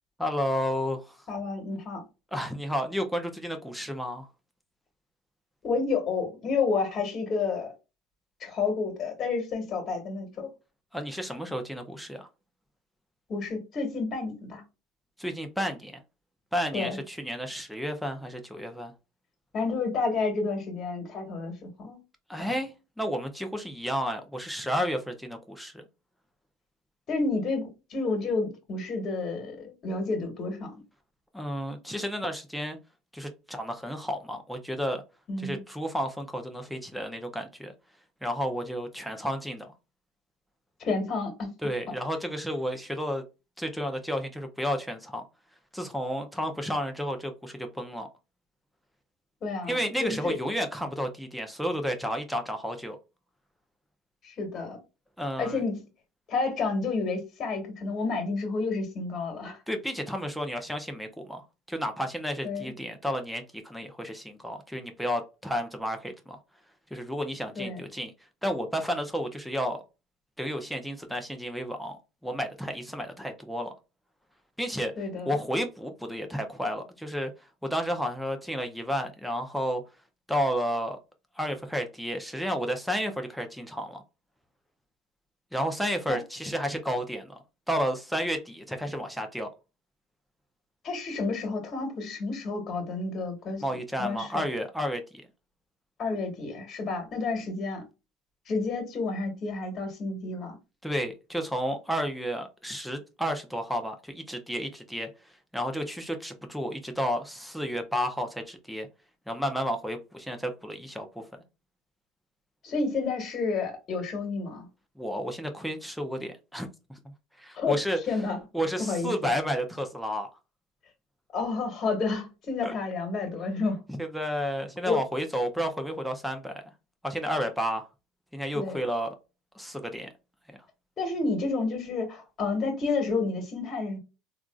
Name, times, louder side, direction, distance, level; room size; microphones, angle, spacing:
voice 1, 0.2-1.2 2.3-4.3 10.9-12.3 15.2-15.9 16.5-18.9 22.3-22.7 23.0-25.8 31.3-32.8 33.1-35.0 35.4-37.7 38.2-39.7 41.6-43.2 43.6-45.2 45.7-48.1 49.7-53.0 55.2-55.6 59.7-66.4 66.9-68.1 68.4-69.8 70.4-73.7 74.6-74.9 75.2-77.3 77.6-79.8 80.3-81.0 81.4-84.0 85.5-87.4 87.7-89.5 93.6-95.0 100.8-105.1 105.5-108.9 109.3-111.1 115.0-116.7 117.0-118.0 118.5-120.3 122.6-122.7 123.9-126.5 127.0-127.9 128.3-129.1 129.6-130.1, equal, ahead, 0.6 m, -31 dB
voice 2, 1.3-2.0 5.6-7.7 8.4-10.5 13.3-14.6 16.7-17.0 19.5-22.0 27.1-30.7 35.3-35.6 40.8-41.5 49.4-50.4 54.2-54.8 55.4-55.8 56.3-59.6 62.4-62.7 67.5-67.8 75.0-75.4 86.1-86.2 90.8-93.6 94.0-94.4 96.0-97.9 98.5-100.6 112.6-114.7 117.5-117.8 118.1-118.4 118.8-119.3 121.3-123.8 124.8-125.0 128.5-128.8 131.0-134.0, left 4 dB, 40° left, 1.4 m, -30 dB
3.5 x 2.4 x 2.3 m
supercardioid pair, 110°, 0 cm